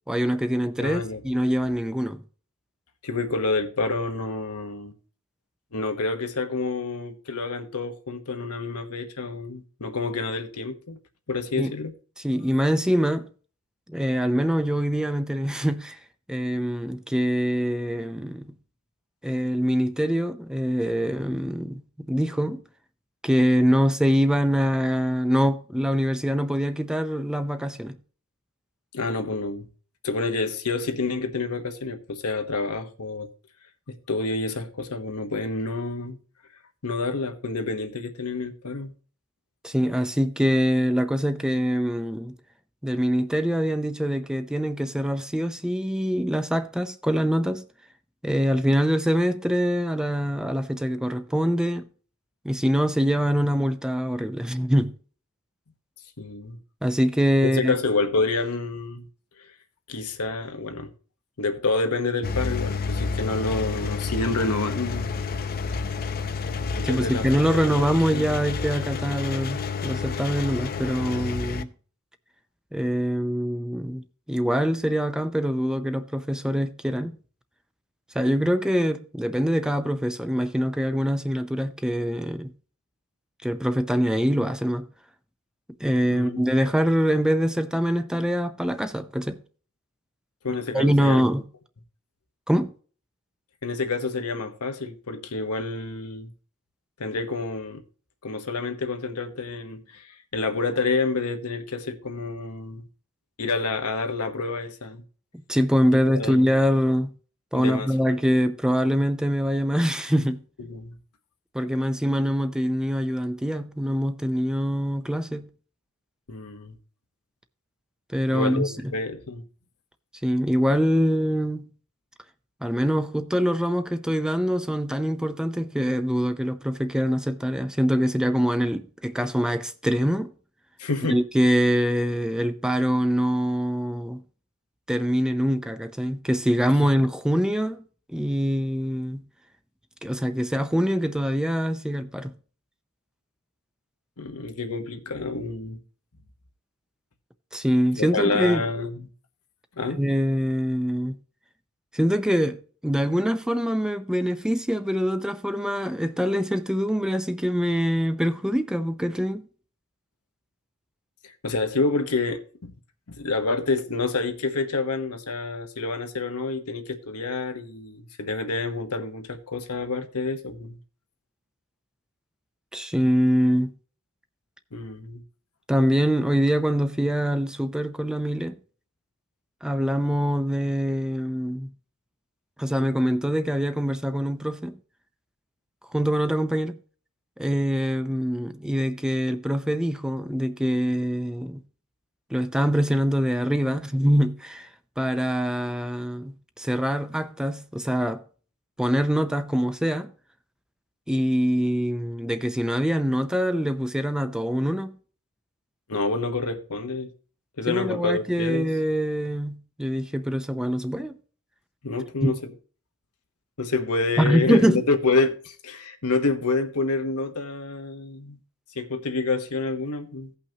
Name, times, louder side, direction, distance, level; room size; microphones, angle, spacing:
voice 1, 0.1-2.2 11.6-11.7 12.2-13.3 13.9-16.0 16.3-18.5 19.2-22.6 23.2-28.0 39.6-42.4 42.8-47.6 48.2-51.8 52.4-54.9 56.8-57.8 66.8-71.7 72.7-77.2 78.1-82.5 83.4-84.9 85.8-89.4 90.7-91.5 92.5-92.7 105.5-107.1 107.5-110.4 111.5-115.5 118.1-118.9 120.2-121.7 122.6-130.3 131.1-134.2 134.9-137.8 138.1-139.2 140.0-142.3 147.5-148.7 149.9-151.2 151.9-152.6 152.8-159.4 172.7-173.7 175.7-178.6 179.6-181.7 182.6-184.8 185.9-186.8 187.4-191.6 192.3-194.7 195.0-198.2 198.8-200.1 201.1-204.9 207.7-211.2 212.2-212.3 214.2-214.8, equal, 5° right, 0.5 m, -24 dB
voice 2, 0.8-1.2 3.0-4.9 5.7-11.0 11.3-11.9 28.9-29.7 30.0-33.3 33.9-36.2 36.8-38.9 56.2-56.6 57.4-59.1 59.9-60.9 61.4-65.1 66.7-67.3 67.7-67.9 68.1-68.3 86.1-86.4 90.4-91.3 93.6-96.3 97.0-97.8 98.2-102.8 103.4-105.0 106.1-106.4 107.5-108.2 110.7-111.0 116.3-116.8 118.3-119.4 130.8-131.2 144.2-145.8 148.0-149.1 149.8-150.0 161.4-162.7 163.1-170.8 174.7-175.2 205.9-207.1 207.6-208.7 211.8-212.4 213.6-218.4 218.7-220.3, left 3 dB, 85° left, 1.1 m, -28 dB
Engine, 62.2-71.6, left 5 dB, 45° left, 0.5 m, -29 dB
17.0 x 5.7 x 2.9 m
head